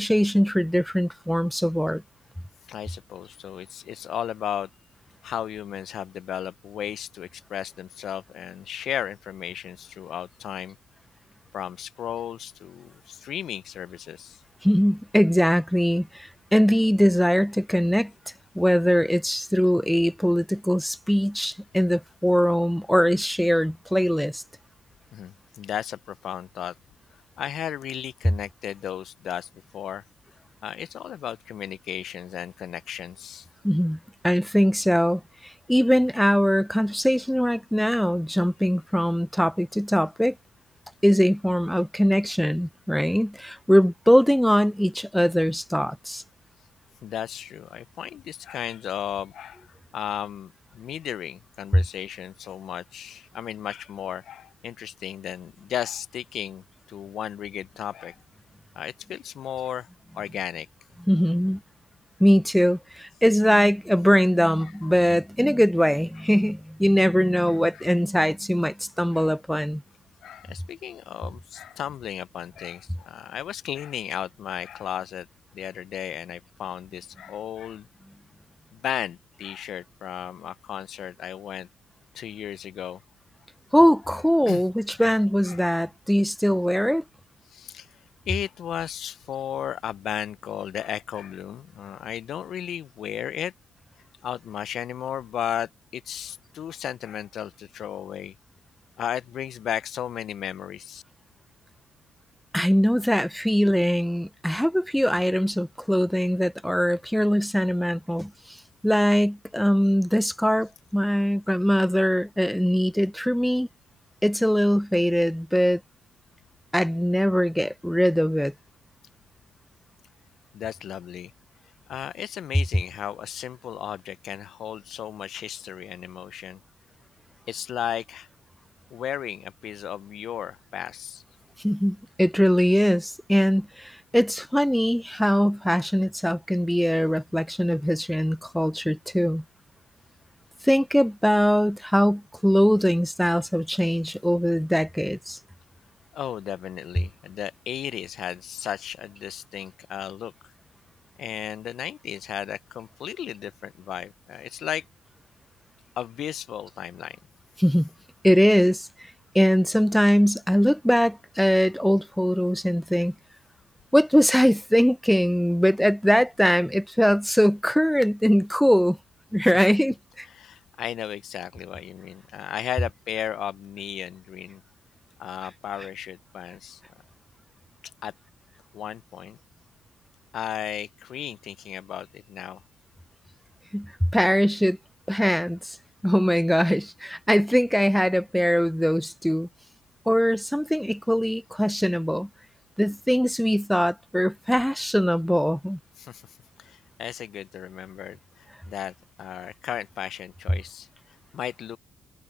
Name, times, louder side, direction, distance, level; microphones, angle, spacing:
voice 1, 0.0-2.0 14.6-18.1 18.5-24.4 33.6-34.0 34.2-40.4 41.0-46.2 61.1-61.6 62.2-69.8 83.7-87.0 102.5-108.6 108.8-113.7 114.2-115.8 116.7-118.5 131.6-139.4 140.6-145.4 157.6-157.9 158.2-158.9 159.3-163.1 163.9-169.0 169.3-170.3 183.7-184.8 185.1-185.8 186.0-189.5 190.1-192.3 192.8-195.8, equal, ahead, 0.7 m, -22 dB
voice 2, 2.7-4.7 5.2-10.8 11.5-14.4 25.1-26.7 27.4-30.0 30.6-33.5 47.0-49.7 49.9-58.2 58.8-59.9 60.1-60.7 64.6-64.9 67.5-67.9 69.1-69.3 70.2-75.3 75.5-77.9 78.7-81.7 82.1-83.0 84.5-84.6 85.0-85.1 85.5-85.6 87.5-87.9 88.3-93.5 94.2-98.3 99.0-101.0 120.5-121.3 121.9-126.6 127.5-128.3 128.9-131.2 146.1-150.3 151.2-154.8 156.0-157.2 169.5-169.7 170.3-174.6 175.2-176.8 178.0-178.1 178.7-179.4 180.3-182.6 196.0-196.2 196.6-200.9 201.3-201.8, left 10 dB, 70° left, 0.5 m, -34 dB
cardioid pair, 90°, 0 cm